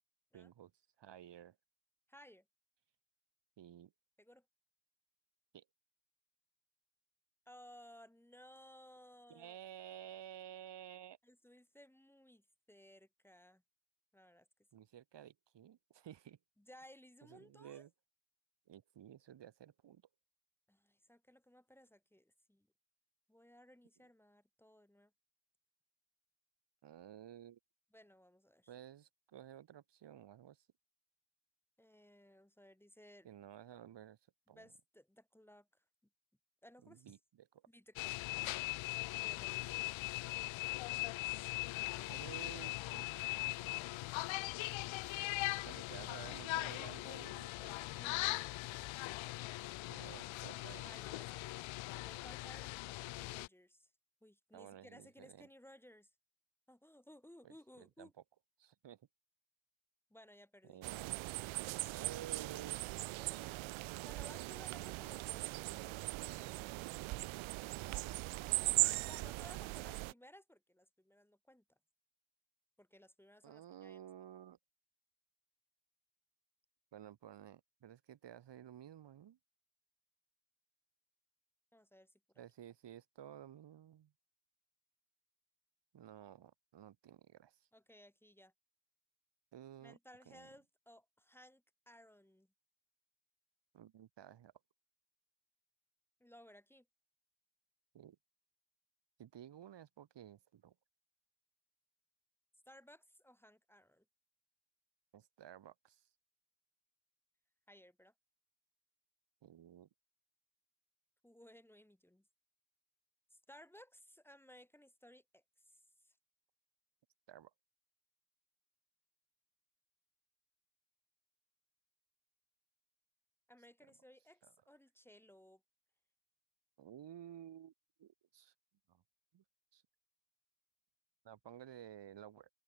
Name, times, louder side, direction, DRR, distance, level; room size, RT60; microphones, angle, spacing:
voice 1, 0.3-0.7 1.0-1.6 3.6-3.9 5.5-5.6 9.3-11.2 14.7-16.4 17.3-17.9 18.7-20.0 26.8-27.6 28.7-30.7 33.2-34.2 34.5-34.7 36.8-37.6 42.0-44.2 45.6-48.0 49.9-50.9 54.5-55.5 57.4-58.1 58.6-59.0 60.6-61.2 61.9-62.8 67.9-68.3 69.2-69.6 73.4-74.6 76.9-79.4 82.4-84.1 85.9-87.7 89.5-90.0 90.3-90.5 93.7-94.5 97.9-98.2 99.2-100.7 105.1-106.1 109.4-109.9 117.3-117.5 126.8-127.7 128.0-128.5 128.9-129.0 129.3-129.4 129.7-129.8 131.2-132.5, right 10 dB, 60° right, 5.9 m, -54 dB
voice 2, 2.1-2.4 4.2-4.5 7.5-9.6 11.2-13.6 14.1-14.5 16.6-17.9 20.7-22.7 23.3-25.1 27.9-28.7 31.8-33.3 34.5-35.8 36.6-37.1 37.7-38.7 39.2-39.6 48.0-48.6 50.8-51.5 52.0-53.9 54.2-56.1 56.7-58.1 60.1-60.8 61.8-61.9 63.2-63.6 64.0-66.7 69.0-71.6 72.8-74.0 81.7-82.1 87.7-88.5 89.8-92.5 96.2-96.9 102.7-104.0 107.7-108.1 111.2-112.2 113.3-116.2 123.5-125.6, equal, 5° left, 3.9 m, -60 dB
sound 1, 38.0-53.5, left 19 dB, 75° left, 0.7 m, -40 dB
sound 2, 60.8-70.1, right 20 dB, 80° right, 0.7 m, -39 dB
open air
cardioid pair, 100°, 47 cm